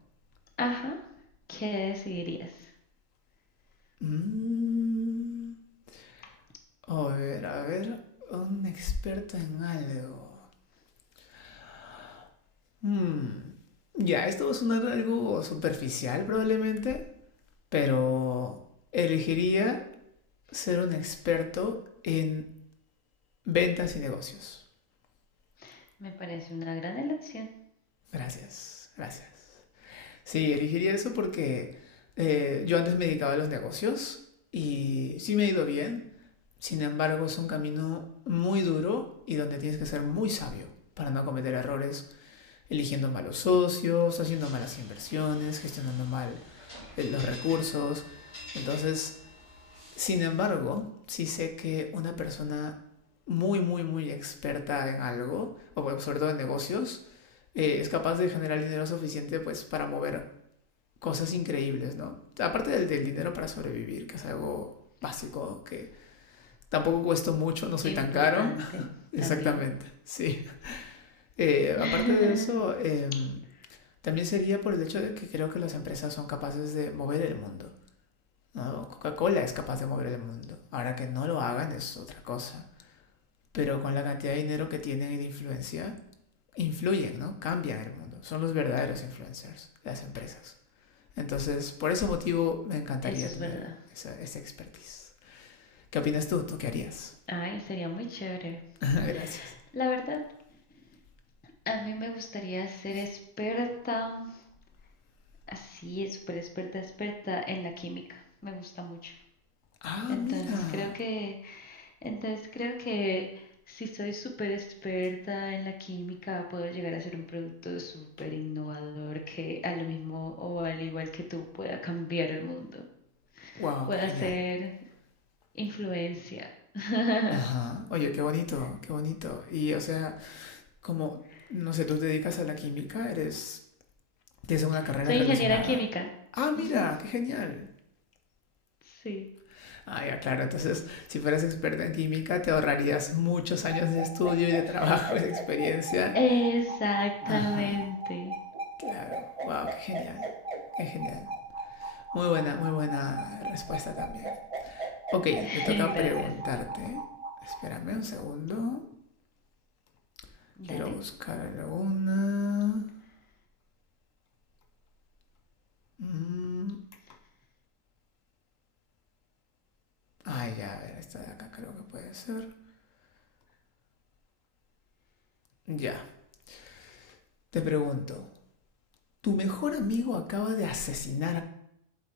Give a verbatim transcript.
Ajá. ¿Qué decidirías? Mm, a ver, a ver, un experto en algo. Hmm, ya, esto va a sonar algo superficial probablemente, pero elegiría ser un experto en ventas y negocios. Me parece una gran elección. Gracias, gracias. Sí, elegiría eso porque eh, yo antes me dedicaba a los negocios y sí me ha ido bien. Sin embargo, es un camino muy duro y donde tienes que ser muy sabio para no cometer errores, eligiendo malos socios, haciendo malas inversiones, gestionando mal eh, los recursos. Entonces, sin embargo, sí sé que una persona muy, muy, muy experta en algo, o bueno, sobre todo en negocios, eh, es capaz de generar dinero suficiente pues, para mover cosas increíbles, ¿no? Aparte del, del dinero para sobrevivir, que es algo básico, que tampoco cuesta mucho, no soy tan caro. Importante también. Exactamente, sí. Eh, aparte de eso, eh, también sería por el hecho de que creo que las empresas son capaces de mover el mundo, ¿no? Coca-Cola es capaz de mover el mundo. Ahora que no lo hagan es otra cosa. Pero con la cantidad de dinero que tienen y de influencia, influyen, ¿no? Cambian el mundo. Son los verdaderos influencers, las empresas. Entonces, por ese motivo me Eso encantaría es tener verdad. esa, esa expertise. ¿Qué opinas tú? ¿Tú qué harías? Ay, sería muy chévere. Gracias. La verdad, a mí me gustaría ser experta, así, súper experta, experta en la química. Me gusta mucho. Ah, Entonces creo mira. que, entonces creo que si soy súper experta en la química, puedo llegar a ser un producto súper innovador que al mismo o al igual que tú pueda cambiar el mundo. Wow, qué Pueda genial. ser influencia. Ajá. Oye, qué bonito, qué bonito. Y o sea, como, no sé, tú te dedicas a la química, eres, tienes una carrera Soy ingeniera relacionada. química. Ah, mira, qué genial. Sí. Ah, ya, claro, entonces, si fueras experta en química, te ahorrarías muchos años de estudio y de trabajo y de experiencia. Ajá, Exactamente. claro. Wow, qué genial, qué genial. Muy buena, muy buena respuesta también. Ok, me toca Gracias. preguntarte. Espérame un segundo. Quiero Dale. buscar alguna. Mm, Ay, ya, a ver, esta de acá creo que puede ser. Ya. Te pregunto, ¿tu mejor amigo acaba de asesinar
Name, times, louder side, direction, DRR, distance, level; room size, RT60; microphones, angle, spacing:
voice 1, 0.6-1.0 1.5-2.7 25.6-27.5 67.8-68.8 69.2-69.6 71.8-72.5 90.1-90.2 93.0-93.8 97.3-98.6 99.1-100.2 101.7-104.4 105.5-109.1 110.1-122.8 123.4-124.7 125.5-126.5 126.7-127.4 135.1-136.1 136.6-136.8 138.8-139.3 146.1-148.3 155.4-156.3 160.6-160.9, left 1 dB, 10° left, 4 dB, 0.5 m, -33 dB
voice 2, 4.0-5.6 5.9-6.3 6.9-10.5 11.3-12.3 12.8-13.5 13.9-17.0 17.7-18.6 18.9-19.9 20.5-22.4 23.5-24.6 28.1-29.4 29.8-34.2 34.5-36.1 36.6-40.7 41.0-49.1 50.0-52.7 53.3-57.0 57.5-60.2 61.0-64.7 65.0-66.1 66.7-71.1 71.4-73.4 74.0-77.7 78.5-82.6 83.5-86.0 86.5-90.5 91.2-93.7 94.0-95.6 95.9-97.1 98.8-99.5 102.9-103.0 109.8-110.9 123.6-124.4 127.3-131.2 131.5-133.6 134.5-135.8 136.4-137.6 139.6-146.1 147.3-147.8 148.8-150.3 150.8-151.3 151.8-154.3 154.6-157.0 157.4-158.9 160.7-162.9 166.0-166.8 170.2-172.5 175.7-176.0 176.5-177.1 177.5-178.3 179.2-181.4, left 6 dB, 70° left, 7 dB, 1.1 m, -30 dB
sound 1, 44.2-50.5, left 1 dB, 35° left, 3.0 m, -48 dB
sound 2, 143.7-157.6, right 2 dB, 30° right, 0.9 m, -36 dB
8.5 x 7.2 x 3.0 m, 0.75 s
omnidirectional pair, 1.4 m